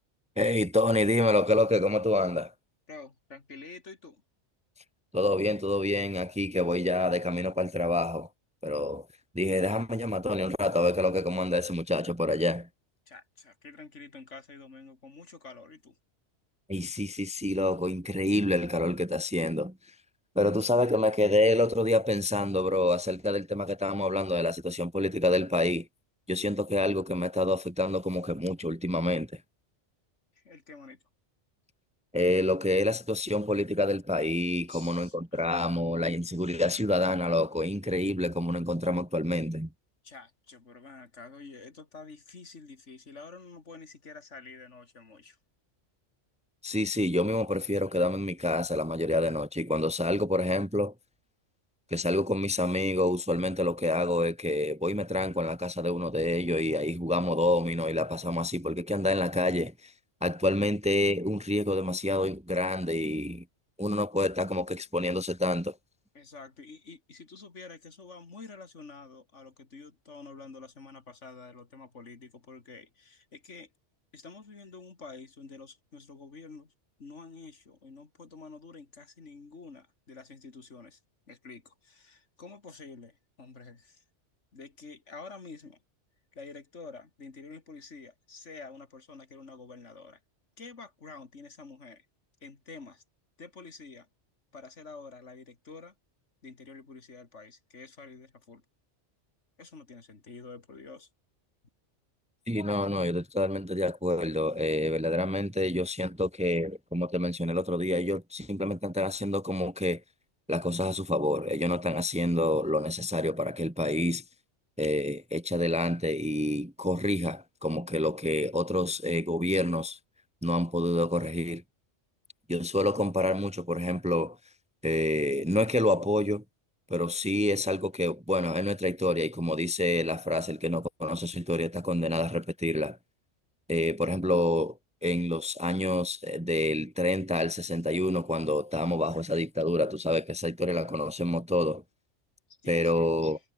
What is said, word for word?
Hey Tony, dímelo, ¿qué es lo que, cómo tú andas? Bro, tranquilito y tú. Todo bien, todo bien, aquí que voy ya de camino para el trabajo. Pero dije, déjame llamar a Tony un rato a ver qué es lo que, cómo anda ese muchacho por allá. Chacha, aquí tranquilito en casa y domingo con mucho calor y tú. Y sí, sí, sí, loco, increíble el calor que está haciendo. Pero tú sabes que me quedé el otro día pensando, bro, acerca del tema que estábamos hablando de la situación política del país. Yo siento que es algo que me ha estado afectando como que mucho últimamente. El que bonito. Eh, lo que es la situación política del país, cómo nos encontramos, la inseguridad ciudadana, loco, es increíble cómo nos encontramos actualmente. Chacho, pero ven acá, oye, esto está difícil, difícil. Ahora uno no puede ni siquiera salir de noche mucho. Sí, sí, yo mismo prefiero quedarme en mi casa la mayoría de noche y cuando salgo, por ejemplo, que salgo con mis amigos, usualmente lo que hago es que voy y me tranco en la casa de uno de ellos y ahí jugamos domino y la pasamos así, porque es que andar en la calle actualmente es un riesgo demasiado grande y uno no puede estar como que exponiéndose tanto. Exacto, y, y, y si tú supieras que eso va muy relacionado a lo que tú y yo estábamos hablando la semana pasada de los temas políticos, porque es que estamos viviendo en un país donde los, nuestros gobiernos no han hecho y no han puesto mano dura en casi ninguna de las instituciones. Me explico. ¿Cómo es posible, hombre, de que ahora mismo la directora de Interior y Policía sea una persona que era una gobernadora? ¿Qué background tiene esa mujer en temas de policía para ser ahora la directora de Interior y Policía del país, que es Farideh Raful? Eso no tiene sentido, eh, por Dios. Sí, no, no, yo estoy totalmente de acuerdo. Eh, verdaderamente yo siento que, como te mencioné el otro día, ellos simplemente están haciendo como que las cosas a su favor. Ellos no están haciendo lo necesario para que el país eh, eche adelante y corrija como que lo que otros eh, gobiernos no han podido corregir. Yo suelo comparar mucho, por ejemplo, eh, no es que lo apoyo, pero sí es algo que, bueno, es nuestra historia y como dice la frase, el que no conoce su historia está condenado a repetirla. Eh, por ejemplo, en los años eh, del treinta al sesenta y uno, cuando estábamos bajo esa dictadura, tú sabes que esa historia la conocemos todos, Sí, sí, pero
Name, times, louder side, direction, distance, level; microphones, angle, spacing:
voice 1, 0.4-2.5 5.1-8.3 8.6-9.1 9.3-12.7 16.7-19.7 20.4-25.9 26.3-29.3 32.1-39.7 46.6-50.9 51.9-59.9 60.2-63.4 63.8-65.7 102.5-110.0 110.5-114.2 114.8-120.0 120.4-121.6 122.5-124.4 124.8-126.4 126.9-133.0 133.7-134.7 135.0-141.8 142.7-143.4, left 1 dB, 5° right, 0.8 m, -27 dB
voice 2, 2.9-4.2 13.1-16.0 30.4-31.0 34.7-35.7 40.0-45.4 66.1-73.7 74.1-76.7 77.0-81.0 81.3-84.0 84.5-85.8 86.3-90.2 90.6-92.1 92.4-93.0 93.4-94.1 94.5-95.9 96.4-98.6 99.6-101.1 142.5-143.4, left 4 dB, 80° left, 2.7 m, -48 dB
omnidirectional pair, 1.2 m